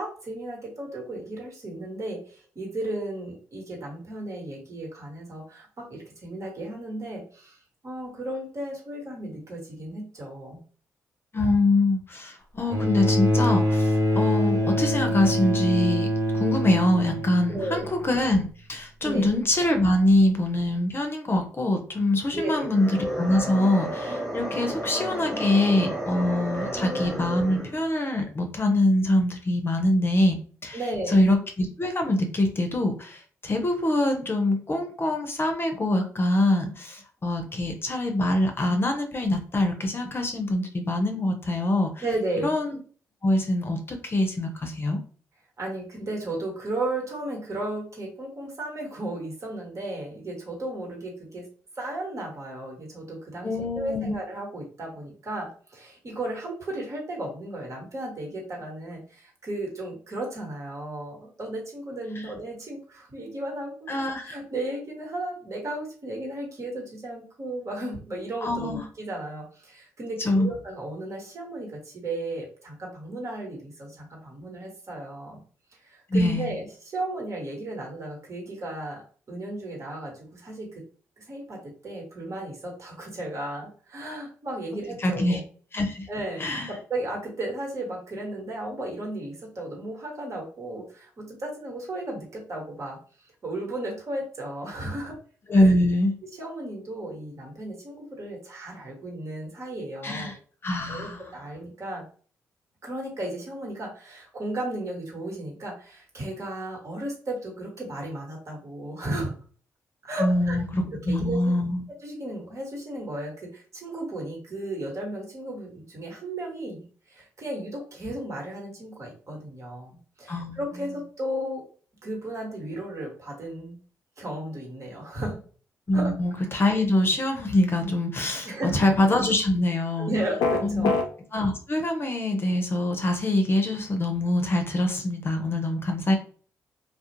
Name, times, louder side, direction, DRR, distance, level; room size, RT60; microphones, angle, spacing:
voice 1, 0.0-10.6 17.5-17.9 19.0-19.3 22.3-22.7 30.7-31.2 42.0-42.5 45.6-51.5 51.7-75.4 75.8-79.0 79.3-80.8 81.2-85.4 86.1-93.0 93.4-95.2 95.5-95.7 96.4-100.3 100.9-102.0 102.8-109.4 110.0-110.6 110.9-111.4 112.0-121.6 122.0-123.8 124.2-125.4 125.9-126.1 128.4-128.8 130.0-131.0, right 1 dB, 50° right, -1 dB, 1.2 m, -34 dB
voice 2, 11.3-30.8 31.1-41.9 42.4-42.8 43.2-45.0 53.4-54.2 62.2-62.3 63.9-64.4 68.4-68.8 70.2-70.5 76.1-76.5 85.0-85.4 85.7-86.1 86.4-86.7 95.5-96.1 100.0-100.4 100.6-101.2 110.2-111.8 120.3-120.6 125.9-130.1 130.6-130.9 131.3-136.2, left 1 dB, 35° left, 5 dB, 0.6 m, -24 dB
Bowed string instrument, 12.7-18.2 19.3-19.4, equal, 75° right, 0.8 m, -24 dB
sound 1, 22.5-27.8, equal, ahead, 0.9 m, -32 dB
sound 2, 130.4-131.1, left 4 dB, 80° left, 0.5 m, -22 dB
2.3 x 2.0 x 2.9 m, 0.43 s
supercardioid pair, 55°, 7 cm